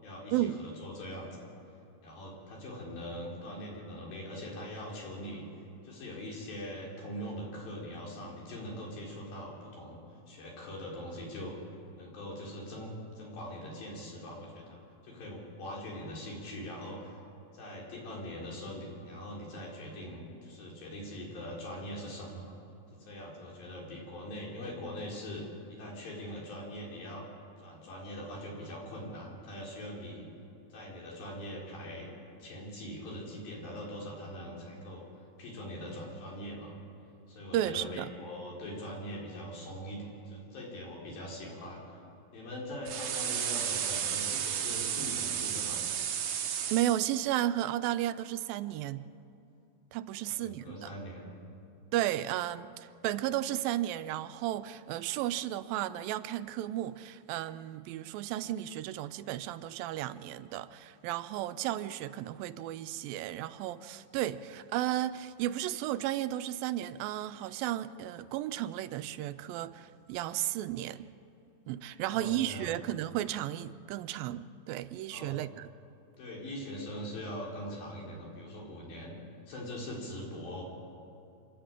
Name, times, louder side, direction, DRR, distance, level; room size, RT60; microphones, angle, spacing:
voice 1, 0.0-1.4 2.0-5.4 5.8-10.0 10.3-11.6 12.0-17.2 17.5-22.5 23.0-27.3 27.6-30.3 30.7-32.1 32.4-35.1 35.4-36.7 37.3-42.0 42.3-45.8 50.2-51.3 72.0-72.7 75.1-75.4 76.2-79.2 79.5-80.6, equal, 75° left, -3 dB, 5.9 m, -42 dB
voice 2, 37.5-38.1 46.7-49.1 49.9-51.0 51.9-71.1 71.7-75.7, right 13 dB, 85° right, 12 dB, 2.4 m, -34 dB
Smoke Machine Blast Long, 42.9-47.0, right 9 dB, 70° right, 1.4 m, -33 dB
26.5 x 11.5 x 9.0 m, 2.8 s
omnidirectional pair, 4.1 m